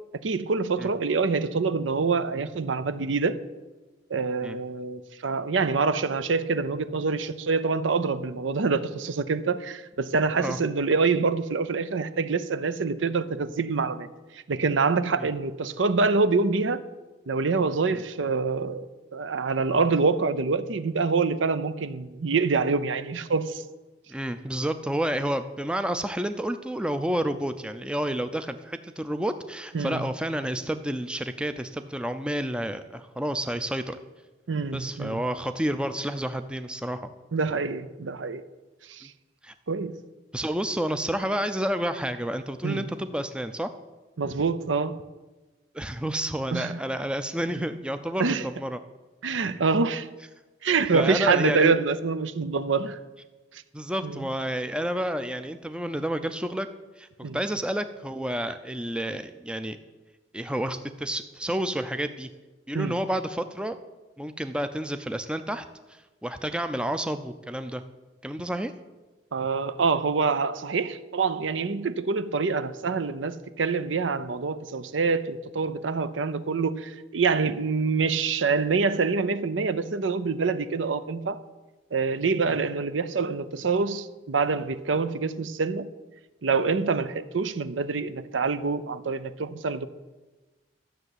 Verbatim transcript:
اكيد كل فتره الاي اي هيتطلب ان هو هياخد معلومات جديده. آه فيعني ما اعرفش، انا شايف كده من وجهه نظري الشخصيه، طبعا انت اضرب بالموضوع ده، ده تخصصك انت، بس انا حاسس انه الاي اي برضه في الاول وفي الاخر هيحتاج لسه الناس اللي تقدر تغذيه بمعلومات. لكن عندك حق انه التاسكات بقى اللي هو بيقوم بيها لو ليها وظائف آه على الارض الواقع دلوقتي، دي بقى هو اللي فعلا ممكن يقضي عليهم يعني خالص. امم بالظبط، هو هو بمعنى اصح اللي انت قلته، لو هو روبوت يعني الاي اي لو دخل في حته الروبوت فلا هو فعلا هيستبدل الشركات، هيستبدل العمال، خلاص هيسيطر. بس فهو خطير برضه، سلاح ذو حدين الصراحه. ده حقيقي ده حقيقي كويس. بس بص، انا الصراحه بقى عايز اسالك بقى حاجه بقى، انت بتقول ان انت طب اسنان صح؟ مظبوط اه. بص هو انا انا انا اسناني يعتبر متدمره. اه مفيش حد تقريبا اسنانه مش متدمره. بالظبط. ما انا بقى يعني انت بما ان ده مجال شغلك، فكنت عايز اسالك هو ال يعني هو التسوس والحاجات دي بيقولوا ان هو بعد فتره ممكن بقى تنزل في الاسنان تحت واحتاج اعمل عصب والكلام ده، الكلام ده صحيح؟ اه آه، هو صحيح طبعا. يعني ممكن تكون الطريقه نفسها اللي الناس بتتكلم بيها عن موضوع التسوسات والتطور بتاعها والكلام ده كله يعني مش علميه سليمه مية في المية، بس نقدر نقول بالبلدي كده اه بتنفع. آه ليه بقى؟ لانه اللي بيحصل انه التسوس بعد ما بيتكون في جسم السنه، لو انت ما لحقتوش من بدري انك تعالجه عن طريق انك تروح مثلا لدكتور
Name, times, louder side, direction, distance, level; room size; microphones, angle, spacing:
voice 1, 0.2-3.4 4.1-14.1 14.3-16.8 17.3-23.6 29.7-30.1 34.5-35.2 37.3-38.4 38.9-39.1 39.7-39.9 42.6-42.9 44.2-45.0 46.5-46.8 48.2-48.4 49.2-50.1 50.6-53.0 53.5-53.6 54.0-54.2 57.2-57.4 62.7-62.9 69.3-81.4 81.9-85.9 86.4-89.9, right 4 dB, 80° right, 0.6 m, -26 dB
voice 2, 24.1-34.0 34.7-37.1 39.0-39.1 39.4-39.5 40.3-43.7 45.7-48.8 50.9-51.8 53.7-56.7 57.0-59.8 60.3-62.3 62.7-63.8 64.2-67.8 68.2-68.7 82.4-82.6, right 1 dB, 5° right, 0.4 m, -30 dB
12.5 x 6.7 x 8.0 m
head